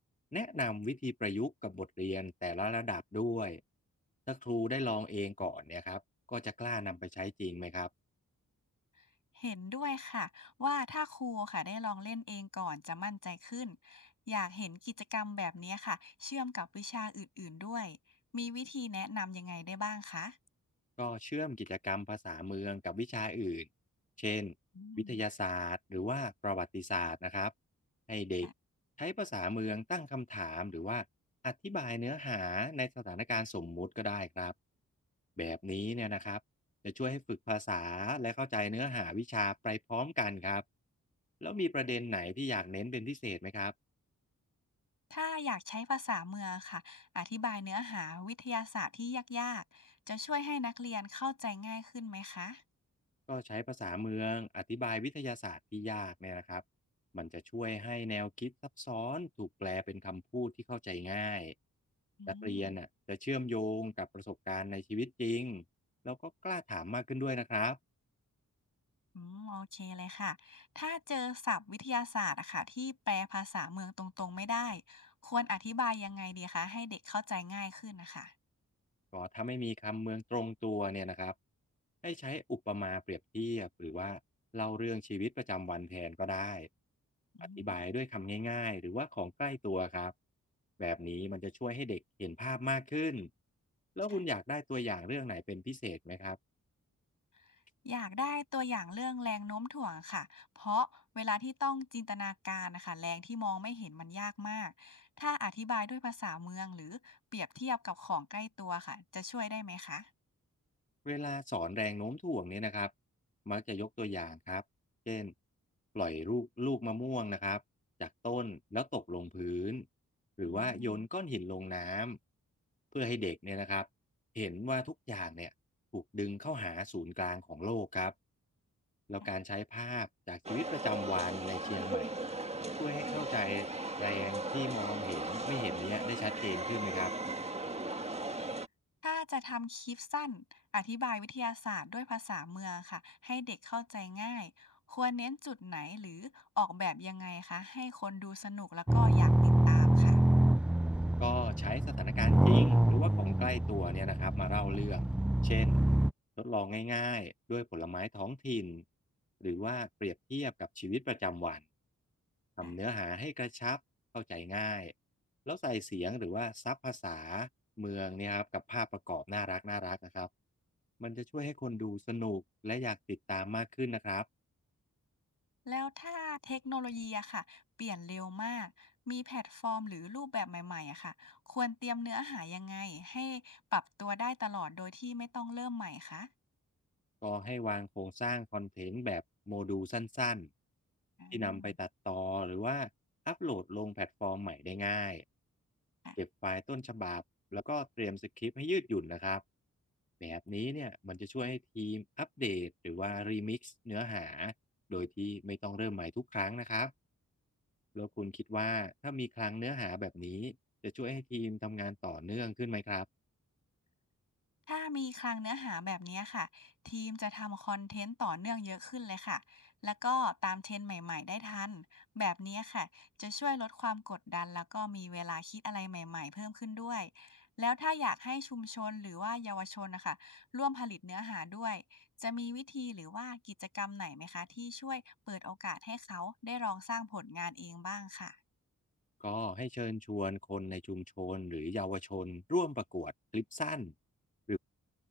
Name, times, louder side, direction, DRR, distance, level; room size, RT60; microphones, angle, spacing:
voice 1, 0.3-3.6 4.3-6.0 6.3-7.9 21.0-23.7 24.2-24.5 25.0-27.5 28.1-28.5 29.0-31.1 31.4-34.5 35.4-36.4 36.8-40.6 41.4-43.7 53.3-56.6 57.1-61.5 62.3-65.6 66.0-67.8 79.1-81.3 82.0-84.2 84.5-86.7 87.6-90.1 90.8-93.3 94.0-96.4 111.0-112.9 113.5-114.6 115.1-115.3 115.9-117.6 118.0-119.9 120.4-122.2 122.9-123.9 124.3-125.5 125.9-128.1 129.1-132.1 132.8-133.7 134.0-137.1 151.2-155.1 155.4-155.8 156.4-158.8 159.4-161.6 162.6-163.8 164.1-164.9 165.5-167.5 167.8-170.3 171.0-174.3 187.2-190.5 191.3-192.9 193.3-195.2 196.2-197.2 197.5-199.4 200.2-204.5 204.9-206.9 207.9-210.6 210.8-213.0 239.2-243.9 244.5-244.6, left 2 dB, 20° left, 2.7 m, -37 dB
voice 2, 9.3-18.0 18.3-20.4 24.8-25.2 28.4-28.5 45.1-52.6 62.2-62.8 69.1-78.3 87.4-87.7 94.1-94.2 97.8-110.1 120.5-121.0 129.2-129.3 139.0-150.2 162.6-162.7 175.7-186.3 191.2-191.7 196.0-196.2 214.7-238.4, left 5 dB, 65° left, 7.0 m, -38 dB
sound 1, 130.5-138.7, right 2 dB, 20° right, 1.5 m, -37 dB
sound 2, 148.9-156.1, right 1 dB, 5° right, 0.3 m, -26 dB
open air
cardioid pair, 45°, 34 cm